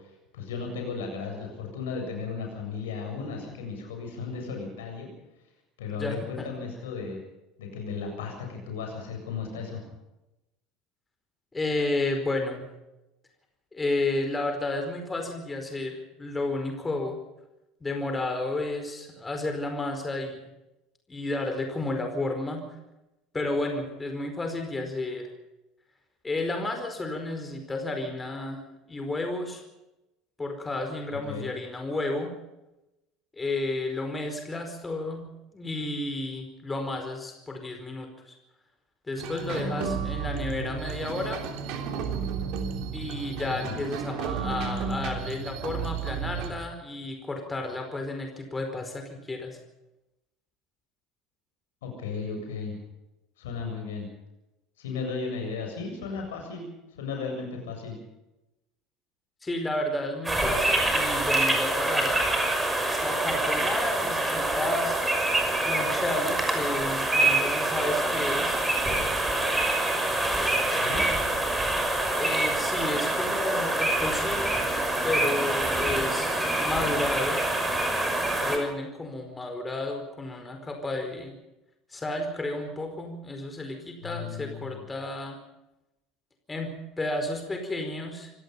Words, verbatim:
Pues yo no tengo la gra la fortuna de tener una familia aún, así que mis hobbies son de solitario. Pero a Ya. ver, cuéntame esto de de que de la pasta que tú vas a hacer, ¿cómo está eso? Eh, bueno, eh, la verdad es muy fácil de hacer. Lo único demorado es hacer la masa y, y darle como la forma. Pero bueno, es muy fácil de hacer. Eh, la masa solo necesitas harina y huevos. Por cada cien gramos de Okey. harina, un huevo. Eh, lo mezclas todo y lo amasas por diez minutos. Después lo dejas en la nevera media hora y ya empiezas a, a- a darle la forma, aplanarla y cortarla pues en el tipo de pasta que quieras. Okey, okey. Suena muy bien. Sí me doy una idea. Sí, suena fácil, suena realmente fácil. Sí, la verdad es muy fácil y bueno, ya para sacarla necesitas un shallot que no sé si sabes qué es. ¿Sí? Eh, sí, es como el tocino, pero es madurado. Lo venden como madurado con una capa de sal, creo un poco. Eso se le quita, se Mm, corta en pedazos pequeños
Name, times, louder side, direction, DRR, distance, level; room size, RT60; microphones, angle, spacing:
voice 1, 0.3-5.1 5.8-7.2 7.6-9.8 31.3-31.5 43.5-43.8 51.8-52.8 53.4-54.1 54.8-56.7 57.0-58.0 70.6-71.1 84.0-84.8, left 5 dB, 70° left, 2 dB, 7.7 m, -35 dB
voice 2, 6.0-6.5 11.5-12.6 13.7-17.2 17.8-20.4 21.1-22.6 23.3-25.3 26.2-28.6 28.9-29.6 30.4-32.3 33.4-35.3 35.5-38.3 39.1-41.4 42.9-49.6 59.4-62.2 63.0-65.0 65.6-68.6 72.1-74.6 75.0-77.4 78.4-81.3 81.9-85.4 86.5-88.3, left 2 dB, 20° left, 5 dB, 4.7 m, -32 dB
sound 1, 39.2-46.5, right 6 dB, 55° right, 3.3 m, -33 dB
sound 2, 60.3-78.6, right 2 dB, 10° right, 6.1 m, -26 dB
25.5 x 18.0 x 5.7 m, 0.95 s
figure-of-eight pair, 65°, 0 cm